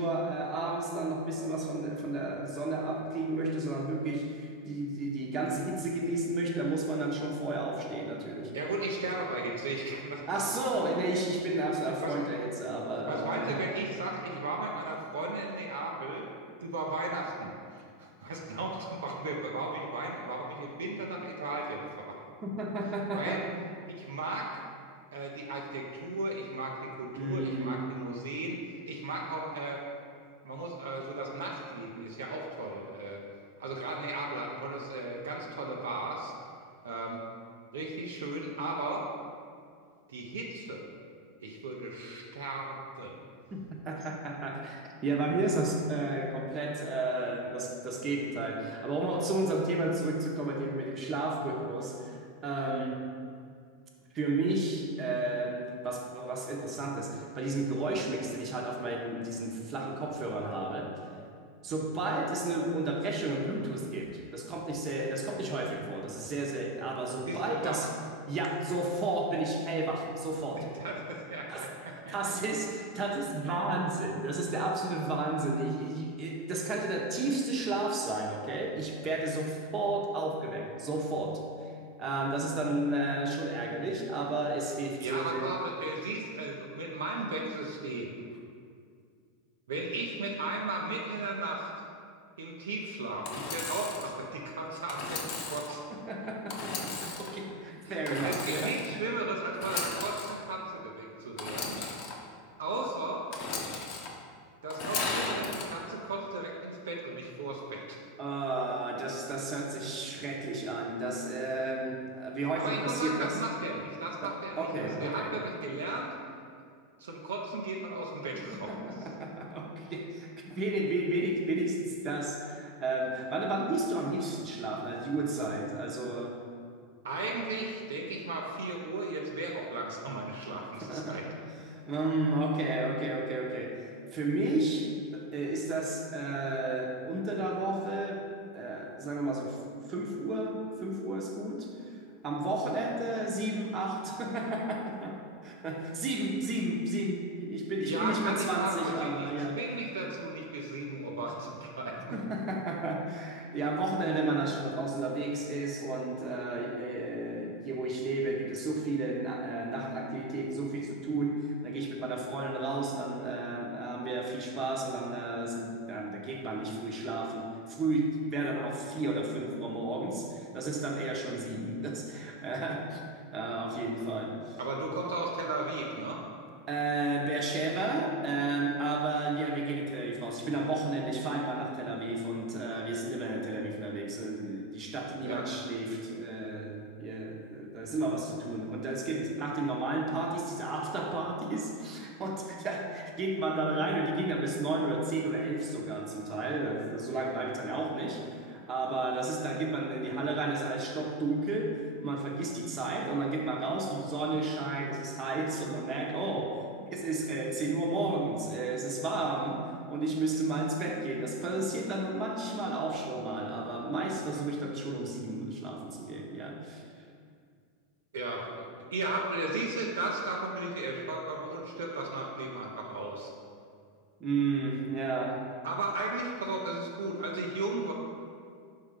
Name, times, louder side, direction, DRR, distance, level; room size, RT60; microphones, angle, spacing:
voice 1, 0.0-8.6 10.3-13.7 22.4-23.5 27.2-27.9 43.5-53.0 54.1-61.0 61.6-67.9 68.3-70.7 71.5-71.7 72.1-81.7 82.0-85.4 95.9-98.8 102.8-102.9 108.2-113.4 114.2-115.3 118.3-126.4 130.7-131.4 131.7-139.6 139.9-141.9 142.2-149.6 152.1-173.0 173.3-174.6 176.7-206.6 206.9-216.8 224.2-225.4, right 2 dB, 35° right, 0 dB, 1.0 m, -33 dB
voice 2, 8.5-10.3 12.0-12.1 13.1-16.3 16.6-22.2 23.1-23.4 23.9-24.6 25.1-29.8 30.4-33.2 33.6-36.3 36.8-37.2 37.7-39.0 40.1-40.8 41.4-43.2 67.3-67.9 70.6-72.1 85.0-88.2 89.7-91.7 92.4-95.8 97.8-101.8 102.6-103.2 104.6-108.0 112.6-116.1 117.0-118.8 127.0-131.2 147.8-149.3 149.5-152.0 174.6-176.2 185.2-185.5 218.1-223.3 225.6-227.9, right 2 dB, 80° right, -1 dB, 0.6 m, -35 dB
Engine / Sawing, 93.2-94.1 94.9-95.7 96.5-97.3 98.0-98.9 99.5-100.3 101.4-102.1 103.3-104.1 104.7-105.6, left 4 dB, 55° left, 0.9 m, -36 dB
5.4 x 3.7 x 5.2 m, 2.2 s
hypercardioid pair, 90°, 0 cm